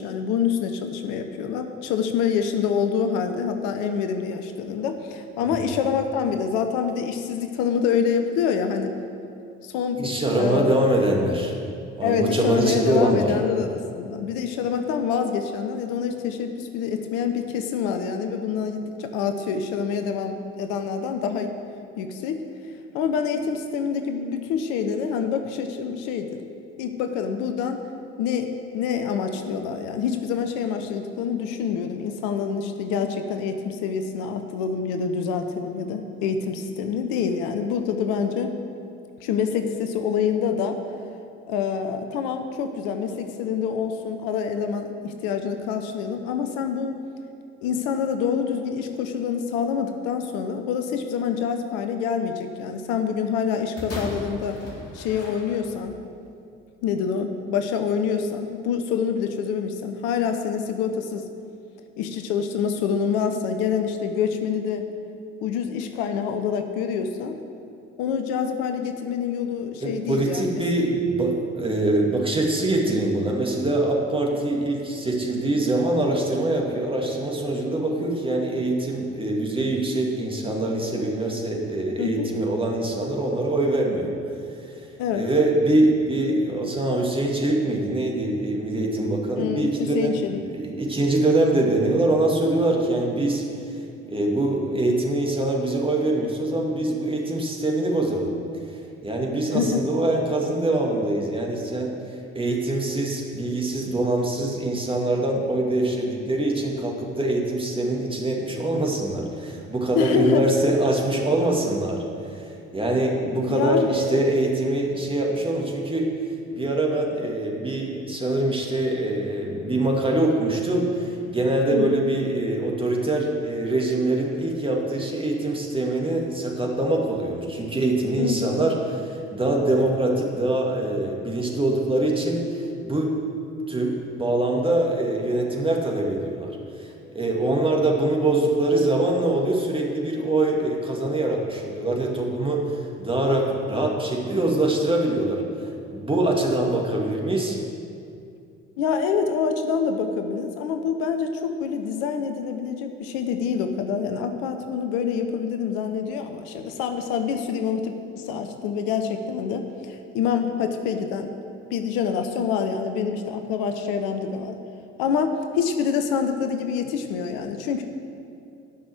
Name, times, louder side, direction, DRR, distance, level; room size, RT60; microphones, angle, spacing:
voice 1, 0.0-9.0 9.6-10.1 10.3-10.8 12.0-21.5 22.0-22.4 22.9-26.4 26.8-27.8 28.2-38.6 39.2-40.8 41.5-47.0 47.6-54.6 54.9-56.0 56.8-61.3 62.0-64.9 65.4-67.4 68.0-70.5 74.5-74.6 82.0-82.3 85.0-85.3 89.4-90.4 99.5-99.8 109.9-110.5 113.5-114.2 121.7-122.0 128.2-128.5 148.8-161.3 161.7-164.6 165.0-167.8, left 7 dB, 60° left, 7 dB, 0.8 m, -26 dB
voice 2, 10.0-11.5 12.0-13.4 69.8-84.1 84.6-84.7 85.1-93.4 94.1-98.3 99.0-101.9 102.3-116.1 116.5-133.2 133.7-136.5 136.8-145.4 145.9-147.6, right 1 dB, 15° right, -1 dB, 2.2 m, -24 dB
sound 1, 53.8-56.0 56.8-56.9, equal, 40° left, 3.0 m, -37 dB
11.5 x 6.0 x 7.9 m, 2.5 s
figure-of-eight pair, 55°, 35 cm